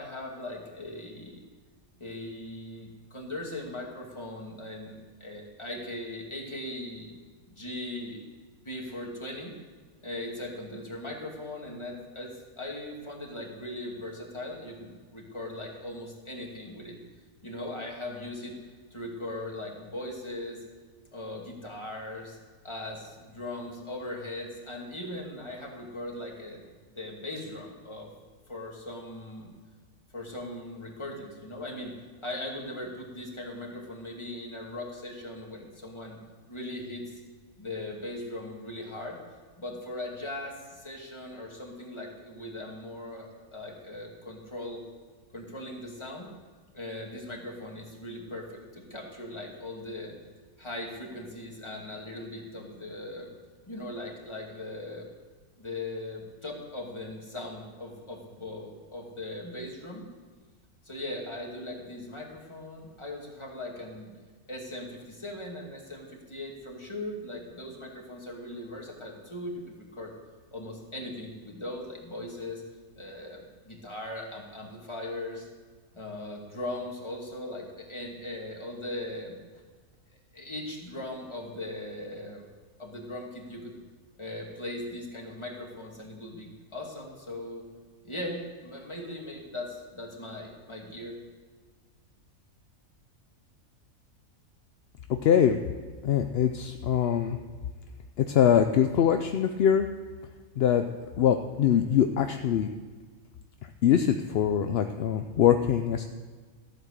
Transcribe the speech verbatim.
I have like a a condenser microphone and a A K G P four twenty. Uh, it's a condenser microphone, and that as I found it like really versatile. You can record like almost anything with it. You know, I have used it to record like voices, uh, guitars, as drums, overheads, and even I have recorded like a, the bass drum of for some for some recordings. You know, I mean, I, I would never put this kind of microphone maybe in a rock session when someone really hits the bass drum really hard. But for a jazz session or something like with a more like uh, control controlling the sound, uh, this microphone is really perfect to capture like all the high frequencies and a little bit of the, you know, like like the the top of the sound of of of, of the bass drum. So yeah, I do like this microphone. I also have like an S M fifty-seven and S M fifty-eight from Shure. Like those microphones are really versatile too. You could record almost anything with those, like voices, uh, guitar, um, amplifiers, uh, drums also, like and uh, all the each drum of the of the drum kit you could uh, place these kind of microphones and it will be awesome. So yeah, maybe, maybe that's that's my my gear. Okay, it's um, it's a good collection of gear that, well, you you actually use it for like uh, working as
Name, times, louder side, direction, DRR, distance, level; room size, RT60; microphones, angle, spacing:
voice 1, 0.0-1.4 2.0-7.1 7.5-8.2 8.6-9.5 10.0-17.0 17.4-18.5 18.9-20.6 21.1-22.4 22.6-26.6 26.9-28.1 28.5-29.5 30.1-31.9 32.2-36.2 36.5-37.2 37.6-39.2 39.6-44.8 45.3-46.3 46.7-50.2 50.6-53.3 53.6-55.1 55.6-60.1 60.8-64.1 64.5-70.1 70.5-72.6 72.9-75.5 75.9-79.4 80.3-82.5 82.8-83.7 84.2-87.6 88.0-91.2, left 1 dB, 20° left, -2 dB, 2.4 m, -39 dB
voice 2, 95.2-95.6 96.0-97.4 98.2-99.9 100.6-100.8 101.2-102.7 103.8-106.0, left 9 dB, 60° left, 7 dB, 0.7 m, -23 dB
14.0 x 8.6 x 6.7 m, 1.5 s
omnidirectional pair, 1.5 m